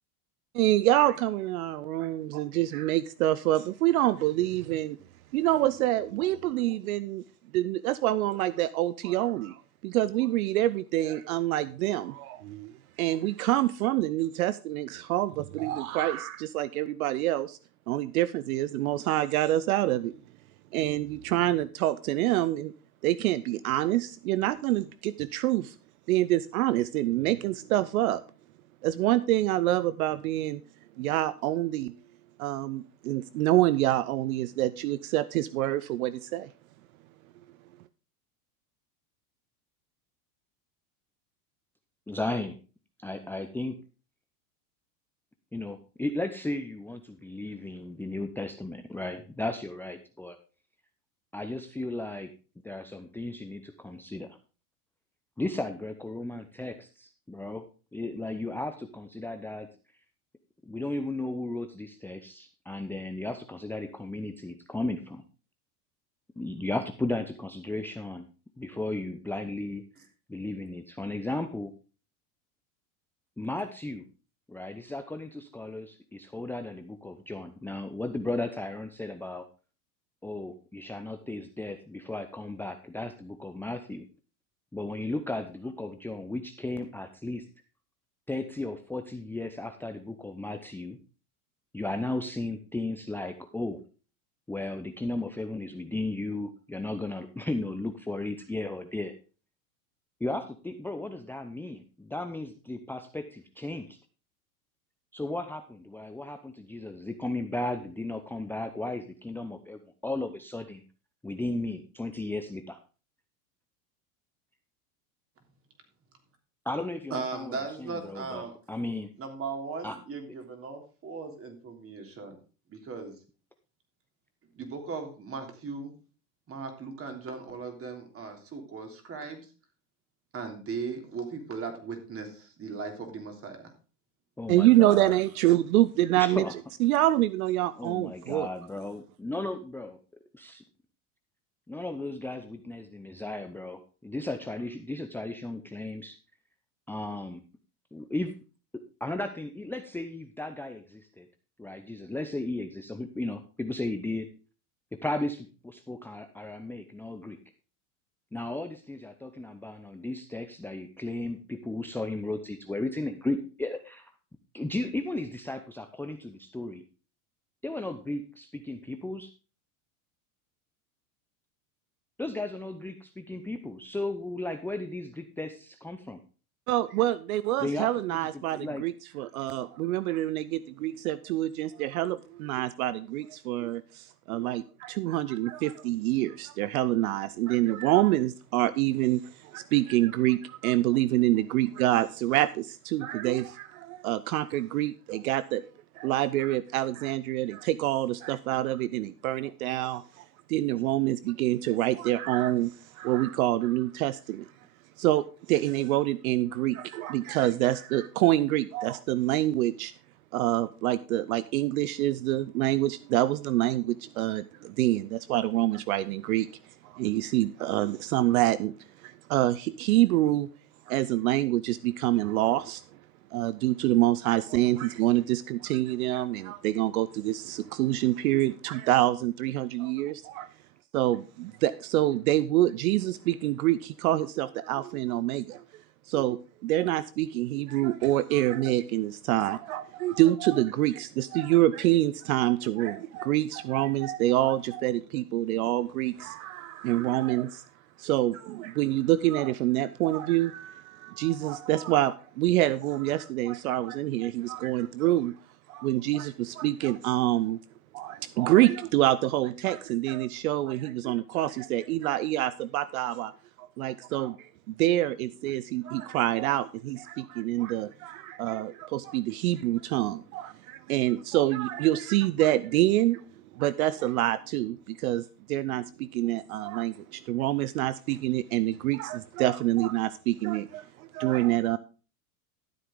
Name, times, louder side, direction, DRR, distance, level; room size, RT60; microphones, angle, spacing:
voice 1, 0.5-5.0 5.3-7.2 7.5-12.7 13.0-17.6 17.9-20.1 20.7-22.7 23.0-25.7 26.1-28.2 28.8-30.6 31.0-31.9 32.4-36.5 134.5-136.4 136.8-138.5 176.7-195.6 196.0-204.5 205.0-209.9 210.3-216.5 216.8-218.7 219.0-220.5 220.9-222.8 223.3-230.5 230.9-235.6 236.1-236.4 236.6-247.7 248.0-255.3 255.7-257.6 257.9-263.3 263.6-273.2 273.5-281.8, right 15 dB, 70° right, 16 dB, 0.7 m, -26 dB
voice 2, 42.1-42.6 43.0-43.8 45.5-50.4 51.3-52.3 52.6-54.4 55.4-57.6 57.9-59.7 60.7-65.2 66.4-68.2 68.6-69.8 70.3-71.7 73.4-74.0 74.5-79.5 80.2-84.0 84.7-87.4 88.3-91.0 91.7-93.8 94.5-99.1 100.2-104.0 105.1-110.8 111.2-112.8 116.7-119.1 119.8-120.0 134.4-135.2 136.2-136.5 137.8-140.0 140.3-140.6 141.7-146.2 146.9-147.4 147.9-148.3 148.7-151.3 151.6-154.3 155.0-157.4 158.3-164.1 164.5-166.8 167.6-169.3 172.2-176.2 177.6-178.8, left 2 dB, 5° left, 8 dB, 0.7 m, -35 dB
voice 3, 117.1-118.5 119.2-122.4 122.7-123.1 124.5-125.9 126.5-129.5 130.3-133.7, right 4 dB, 30° right, 4 dB, 3.2 m, -38 dB
13.0 x 7.8 x 3.7 m, 0.34 s
hypercardioid pair, 100°, 44 cm